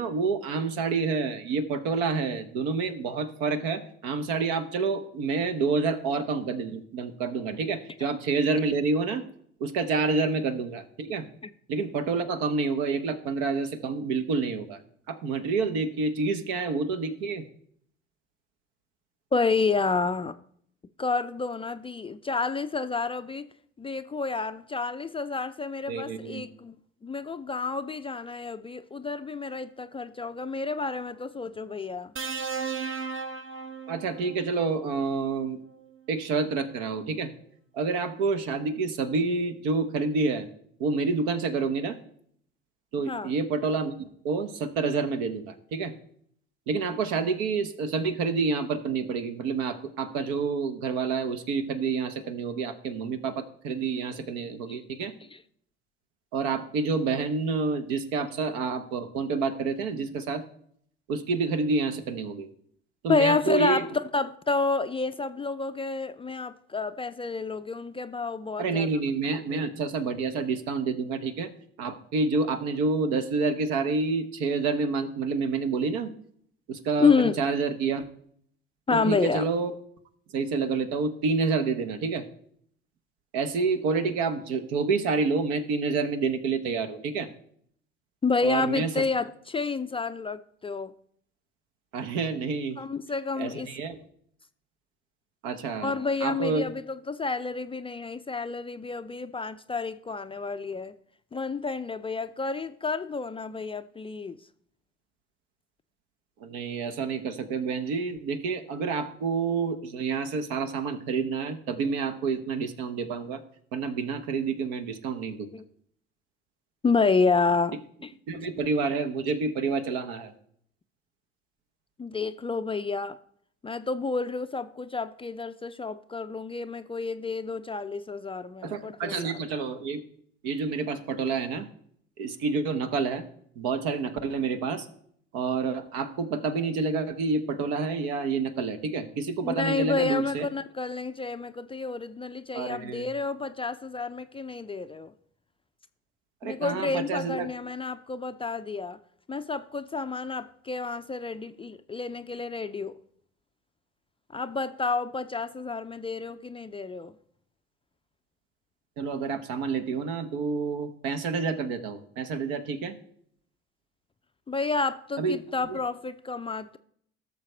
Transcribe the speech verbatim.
वो आम साड़ी है, ये पटोला है, दोनों में बहुत फर्क है। आम साड़ी आप चलो मैं दो हजार और कम कर दूं कर दूंगा, ठीक है। जो आप छह हजार में ले रही हो ना, उसका चार हजार में कर दूंगा, ठीक है। लेकिन पटोला का कम नहीं होगा, एक लाख पंद्रह हजार से कम बिल्कुल नहीं होगा। आप मटेरियल देखिए, चीज क्या है वो तो देखिए। भैया कर दो ना दी चालीस हजार। अभी देखो यार, चालीस हजार से मेरे नहीं पास नहीं नहीं एक, मेरे को गांव भी जाना है, अभी उधर भी मेरा इतना खर्चा होगा। मेरे बारे में तो सोचो भैया। अच्छा ठीक है चलो, अ, एक शर्त रख रहा हूँ, ठीक है। अगर आप शादी की सभी जो खरीदी है वो मेरी दुकान से करोगे ना, तो ये हाँ। पटोला मैं आपको सत्तर हजार में दे दूंगा, ठीक है। लेकिन आपको शादी की सभी खरीदी यहाँ पर करनी पड़ेगी। मतलब मैं आपको, आपका जो घर वाला है उसकी खरीदी यहाँ से करनी होगी, आपके मम्मी पापा की खरीदी यहाँ से करनी होगी, ठीक है। और आपकी जो बहन जिसके आप साथ आप फोन पे बात कर रहे थे ना, जिसके साथ, उसकी भी खरीदी यहाँ से करनी होगी। तो मैं भैया आपको फिर ये, आप तो तब तो ये सब लोगों के में आप अ, पैसे ले लोगे, उनके भाव अरे बहुत नहीं नहीं ज्यादा। नहीं, मैं मैं अच्छा सा बढ़िया सा डिस्काउंट दे दूंगा, ठीक है। आपके जो आपने जो दस हजार की साड़ी छह हजार में मांग, मतलब मैं मैंने बोली ना, उसका मैंने हम्म। चार हजार किया। तो हाँ ठीक है भैया। चलो, सही से लगा लेता हूँ, तीन हजार दे देना, ठीक है। ऐसी क्वालिटी के आप जो, जो भी साड़ी लो, मैं तीन हजार में देने के लिए तैयार हूँ, ठीक है। भैया और आप मैं इतने सस्ता, अच्छे इंसान लगते हो। अरे कम से नहीं, कम ऐसा नहीं इस। है। अच्छा, और भैया आप, मेरी अभी तक तो सैलरी भी नहीं आई, सैलरी भी अभी पांच तारीख को आने वाली है। मंथ एंड है भैया, कर ही कर दो ना भैया प्लीज। नहीं ऐसा नहीं कर सकते बहन जी। देखिए, अगर आपको यहाँ से सारा सामान खरीदना है तभी मैं आपको इतना डिस्काउंट दे पाऊंगा, वरना बिना खरीदी के मैं डिस्काउंट नहीं दूंगा। भैया ठीक, मेरा भी परिवार है, मुझे भी परिवार चलाना है। देख लो भैया, मैं तो बोल रही हूँ सब कुछ आपके इधर से शॉप कर लूंगी, मेरे को ये दे दो चालीस हजार में अच्छा अच्छा, पटोला। देखो चलो, ये ये जो मेरे पास पटोला है ना, इसकी जो जो नकल है, बहुत सारी नकल है मेरे पास। और आपको पता भी नहीं चलेगा कि ये पटोला है या ये नकल है, ठीक है। किसी को पता नहीं नहीं चलेगा भैया, दूर मेरे से। को नकल नहीं चाहिए, मेरे को तो ये ओरिजिनली चाहिए। आप अरे, दे रहे हो पचास हजार में कि नहीं दे रहे हो? अरे मेरे को कहाँ ट्रेन पचास हजार। पकड़नी है, मैंने आपको बता दिया। मैं सब कुछ सामान आपके वहां से रेडी लेने के लिए रेडी हूँ। आप बताओ पचास हजार में दे रहे हो कि नहीं दे रहे हो? चलो, अगर आप सामान लेती हो ना, तो पैंसठ हजार कर देता हूँ, पैंसठ हजार ठीक है। भैया आप तो अभी कितना प्रॉफिट कमाते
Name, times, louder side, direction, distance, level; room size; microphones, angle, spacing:
voice 1, 0.0-9.2 9.6-11.3 11.7-14.8 15.1-17.4 25.9-26.4 33.9-35.6 36.1-37.3 37.7-40.4 40.8-42.0 42.9-43.9 44.2-45.9 46.7-55.1 56.3-60.4 61.1-62.5 63.0-63.8 68.6-71.5 71.8-76.1 76.7-78.1 78.9-79.7 80.3-82.2 83.3-87.3 88.4-88.9 91.9-92.8 93.4-94.0 95.4-95.9 96.2-96.6 106.4-113.4 113.7-115.5 118.3-120.3 128.6-130.0 130.4-131.7 132.2-133.2 133.6-134.9 135.3-140.5 142.5-143.1 146.4-147.5 159.0-162.9 165.2-165.4 165.7-165.8, right 4 dB, 65° right, 1.2 m, -28 dB
voice 2, 19.3-20.3 21.0-23.5 23.8-26.8 27.0-32.1 43.1-43.3 54.7-54.8 55.3-55.4 63.1-63.9 64.1-68.9 69.5-69.6 77.0-77.3 78.9-79.5 88.2-90.9 92.8-93.7 95.8-100.9 101.3-104.4 115.5-115.6 116.8-118.1 122.0-123.2 123.6-129.4 139.4-145.1 146.4-149.0 149.3-152.9 154.3-157.1 164.5-166.8, left 4 dB, 15° left, 0.5 m, -29 dB
sound 1, 32.2-34.4 35.7-35.9, right 5 dB, 40° right, 1.2 m, -34 dB
17.0 x 6.8 x 3.3 m
figure-of-eight pair, 60°, 32 cm